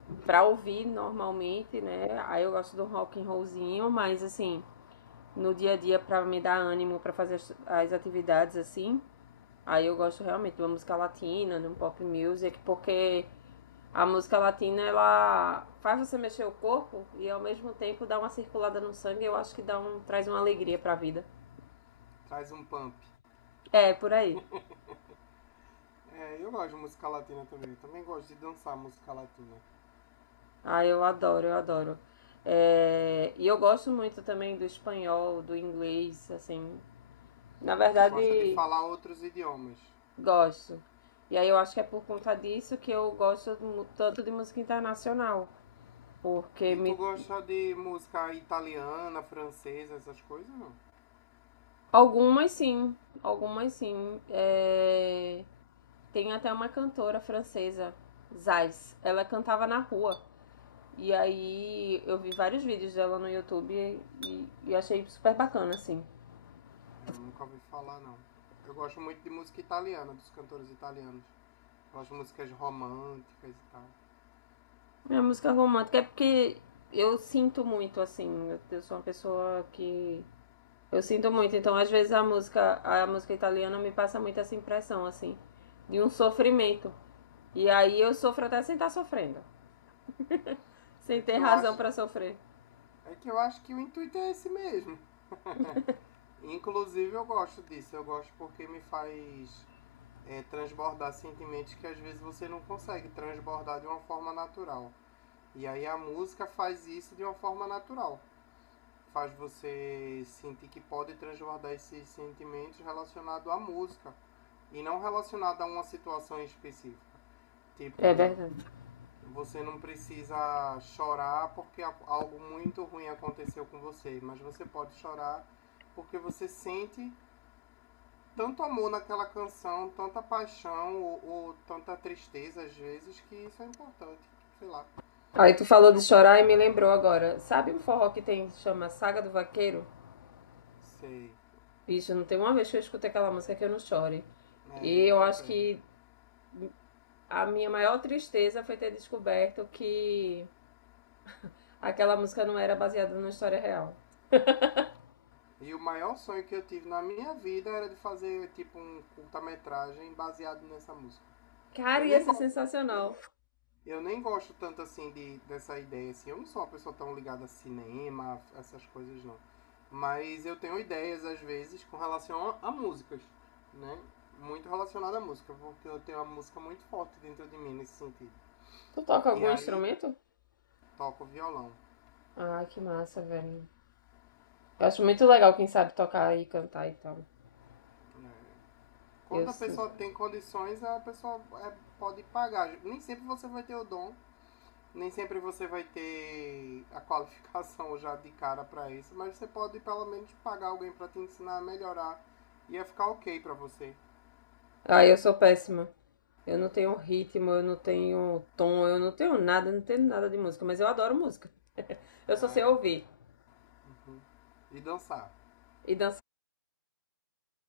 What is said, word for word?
pra ouvir normalmente, né? Aí eu gosto do rock and rollzinho, mas assim, no dia a dia pra me dar ânimo pra fazer as, as atividades assim, aí eu gosto realmente de uma música latina, de um pop music, porque a música latina, ela faz você mexer o corpo e ao mesmo tempo dá uma circulada no sangue, eu acho que dá um, traz uma alegria pra vida. Traz um pump. É, por aí. É, eu gosto de música latina também. Também gosto de dançar música latina. Ah, eu adoro, eu adoro. É, e eu gosto muito também do espanhol, do inglês, assim. Na verdade... Você gosta de falar outros idiomas? Gosto. E aí eu acho que é por conta disso que eu gosto tanto de música internacional. Porque e tu me... gosta de música italiana, francesa, essas coisas, não? Algumas sim, algumas sim. É... Tem até uma cantora francesa, Zais. Ela cantava na rua. E aí eu vi vários vídeos dela no YouTube e, e achei super bacana, assim. Eu nunca ouvi falar, não. Eu gosto muito de música italiana, dos cantores italianos. Eu gosto de músicas românticas e tal. A música romântica é porque eu sinto muito, assim. Eu sou uma pessoa que... Eu sinto muito. Então, às vezes, a música, a música italiana me passa muito essa impressão, assim. De um sofrimento. E aí eu sofro até sem estar sofrendo. Sem ter eu razão acho... pra sofrer. É que eu acho que o intuito é esse mesmo. Inclusive eu gosto disso. Eu gosto porque me faz é, transbordar sentimentos que às vezes você não consegue transbordar de uma forma natural. E aí a música faz isso de uma forma natural. Faz você sentir que pode transbordar esses sentimentos relacionados à música. E não relacionado a uma situação específica. Tipo, é verdade. Você não precisa chorar porque algo muito ruim aconteceu com você. Mas você pode chorar porque você sente tanto amor naquela canção, tanta paixão ou, ou tanta tristeza às vezes, que isso é importante. Sei lá. Aí tu falou de chorar e me lembrou agora. Sabe um forró que tem, chama Saga do Vaqueiro? Sei. Bicho, não tem uma vez que eu escutei aquela música que eu não chore. É, e eu acho que a minha maior tristeza foi ter descoberto que aquela música não era baseada numa história real. E o maior sonho que eu tive na minha vida era de fazer tipo um curta-metragem baseado nessa música. Cara, ia ser sensacional. Eu nem gosto tanto assim de, dessa ideia, assim. Eu não sou uma pessoa tão ligada a cinema, essas coisas não. Mas eu tenho ideias às vezes com relação a, a músicas, né? Muito relacionada à música, porque eu tenho uma música muito forte dentro de mim nesse sentido. Tu toca algum aí, instrumento? Toco violão. Ah, que massa, velho. Eu acho muito legal quem sabe tocar e cantar e tal. É. Quando eu a pessoa sei. tem condições, a pessoa é, pode pagar. Nem sempre você vai ter o dom, nem sempre você vai ter a qualificação já de cara pra isso, mas você pode pelo menos pagar alguém pra te ensinar a melhorar e ia ficar ok pra você. Ah, eu sou péssima. Eu não tenho ritmo, eu não tenho tom, eu não tenho nada, não tenho nada de música, mas eu adoro música. Eu só é. sei ouvir. Uhum. E dançar. E dançar.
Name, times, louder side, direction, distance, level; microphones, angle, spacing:
voice 1, 0.1-4.7 5.3-9.1 9.7-13.3 13.9-21.2 23.7-24.4 30.6-32.0 32.5-36.8 37.6-38.6 40.2-40.8 41.3-45.5 46.2-46.9 51.9-53.0 53.2-55.4 56.1-57.9 58.3-60.2 61.0-66.1 67.1-67.2 75.1-76.6 76.9-80.2 80.9-85.4 85.9-87.0 87.5-89.4 90.2-90.6 91.1-92.4 95.9-96.0 118.0-118.6 135.3-139.9 141.9-144.2 144.8-145.8 146.5-146.7 147.3-150.5 151.3-151.4 151.8-154.0 154.3-155.0 161.7-163.3 179.0-180.1 182.4-183.7 184.8-187.2 189.3-189.8 204.9-205.9 206.5-211.4 211.8-213.1 215.9-216.2, left 8 dB, 55° left, 0.5 m, -28 dB
voice 2, 22.3-22.9 24.5-24.6 26.1-29.3 38.1-38.2 38.6-39.7 46.7-50.0 50.3-50.7 67.1-68.1 68.8-69.4 69.7-70.2 70.5-71.2 71.9-73.5 91.1-91.7 93.1-95.0 95.5-95.8 96.4-99.5 100.3-104.9 105.6-108.2 109.2-110.6 110.9-113.9 114.7-116.9 117.8-118.3 119.3-125.4 126.1-127.1 128.4-133.0 133.3-134.1 134.6-134.8 135.9-136.0 141.0-141.3 144.7-145.5 155.6-158.5 158.7-159.0 159.3-161.1 162.0-162.4 163.9-166.7 167.0-168.4 169.0-169.4 169.9-171.7 171.9-173.2 173.8-174.0 174.4-175.4 175.6-178.1 179.3-179.8 181.0-181.7 188.2-188.3 189.3-191.7 192.0-194.1 194.9-196.8 197.1-197.3 197.5-202.2 202.7-203.9 212.4-212.7 214.1-214.2 214.7-215.3, left 26 dB, 25° left, 3.7 m, -39 dB
Chink clink, 60.1-60.3 62.3-62.5 64.2-64.4 65.7-65.9, right 4 dB, 80° right, 1.4 m, -44 dB
figure-of-eight pair, 140°, 12 cm